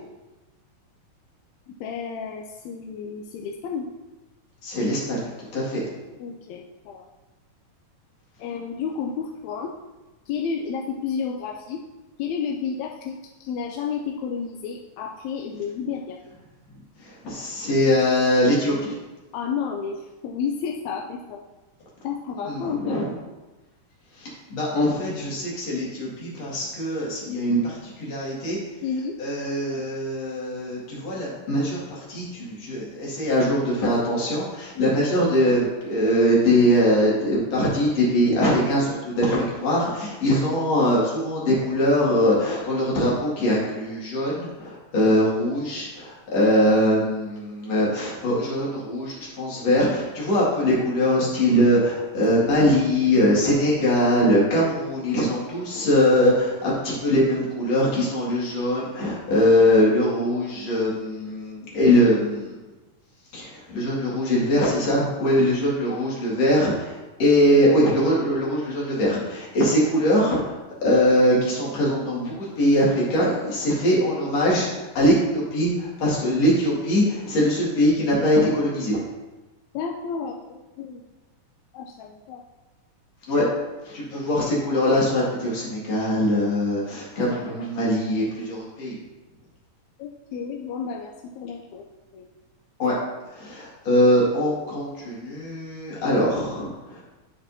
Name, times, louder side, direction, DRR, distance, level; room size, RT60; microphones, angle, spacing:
voice 1, 1.8-3.9 6.2-7.1 8.4-9.7 10.3-11.8 12.2-16.2 19.3-21.4 22.0-23.0 28.8-29.1 29.7-29.8 34.8-35.0 65.9-66.0 79.7-81.1 81.7-82.4 84.1-84.2 90.0-91.8 92.1-92.3, left 6 dB, 75° left, 0 dB, 1.7 m, -31 dB
voice 2, 4.6-5.9 17.0-18.9 22.5-23.1 24.2-28.6 29.2-62.6 63.3-79.0 83.3-83.5 83.8-89.0 92.8-92.9 93.3-97.0, equal, 60° left, -6 dB, 3.2 m, -22 dB
11.0 x 6.1 x 2.7 m, 1.1 s
omnidirectional pair, 3.5 m